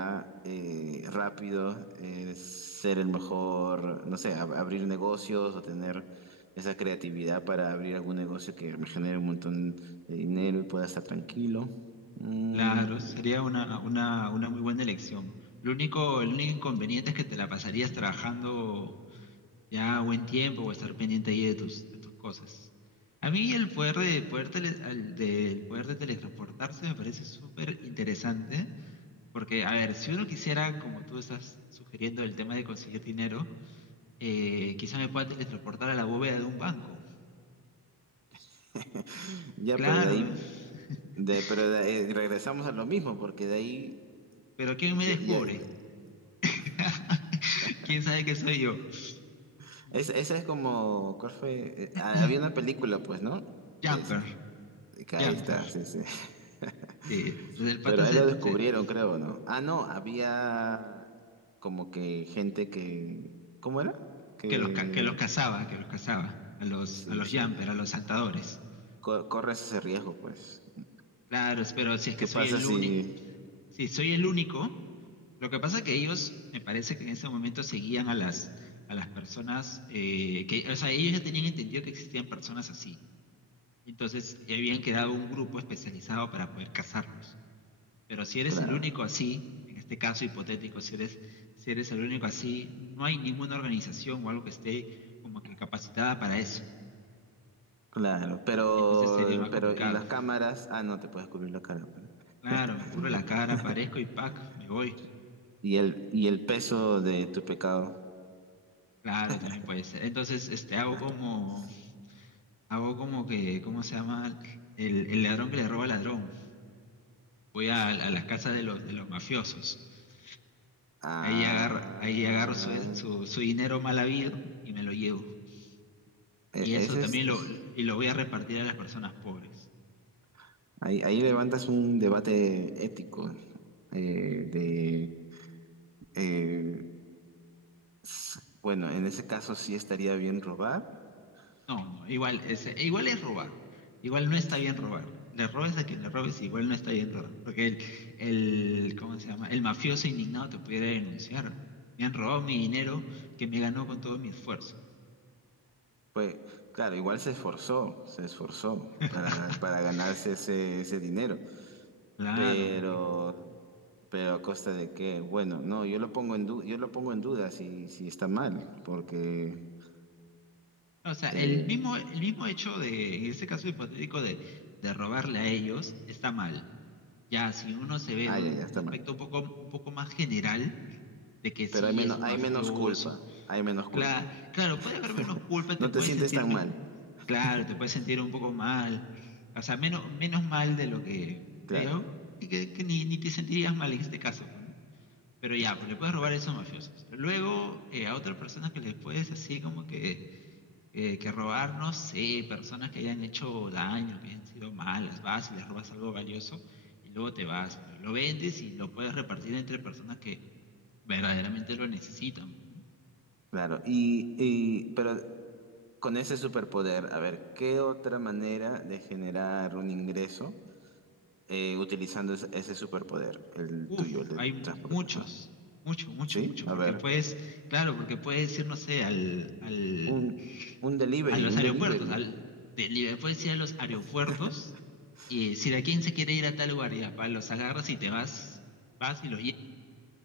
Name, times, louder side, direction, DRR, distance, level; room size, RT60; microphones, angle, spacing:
voice 1, 0.0-6.0 6.6-11.7 12.2-13.2 38.3-38.5 38.7-40.4 41.2-43.9 45.0-45.5 47.6-47.7 49.6-53.4 53.8-54.2 55.0-56.3 56.6-56.7 57.0-57.4 57.9-61.1 61.6-63.3 63.6-64.0 64.4-65.1 67.0-67.5 69.0-70.8 72.2-73.1 88.5-88.8 97.9-102.1 102.5-103.2 103.5-103.6 105.6-107.9 110.9-111.0 117.7-117.9 121.0-123.1 126.5-127.4 130.4-130.5 130.8-133.4 133.9-135.5 136.1-136.8 138.0-140.8 156.1-161.8 162.4-163.5 164.1-169.6 171.3-171.7 178.3-179.0 181.7-183.2 183.5-184.1 184.8-184.9 185.2-185.3 185.8-186.7 191.7-192.0 213.5-215.2 216.0-220.5 221.5-224.7 225.1-225.3 226.3-227.0 230.1-230.3 230.8-232.2 234.3-234.4 235.2-235.3, right 4 dB, 45° right, 12 dB, 1.0 m, -31 dB
voice 2, 12.5-15.3 15.6-19.3 19.7-21.8 22.2-22.7 23.2-28.7 29.3-31.5 31.9-33.5 34.2-37.0 39.8-40.4 40.7-41.6 44.6-45.6 46.4-49.2 49.9-50.1 52.1-52.3 53.8-54.3 55.2-55.7 57.1-58.6 64.5-66.3 66.6-68.6 71.3-72.9 73.7-74.7 75.4-83.0 83.9-87.3 88.1-89.4 89.7-91.4 91.7-94.8 95.2-96.6 99.0-100.0 102.4-104.9 109.0-111.9 112.1-112.3 112.7-116.3 117.5-120.4 121.2-125.7 126.6-129.6 141.7-143.5 144.0-145.1 145.3-151.5 152.0-154.7 159.0-159.6 159.9-160.2 162.2-162.8 171.0-176.6 177.3-180.7 181.4-183.1 183.9-186.6 187.3-191.4 191.7-192.0 192.4-194.7 195.4-200.2 200.9-206.6 207.0-210.4 211.1-212.8 223.9-225.5 225.8-230.7 231.3-232.3 232.8-234.7 235.3-238.6 239.0-239.5, left 4 dB, 50° left, 9 dB, 1.1 m, -32 dB
19.5 x 19.0 x 9.3 m, 2.3 s
wide cardioid pair, 70°, 40 cm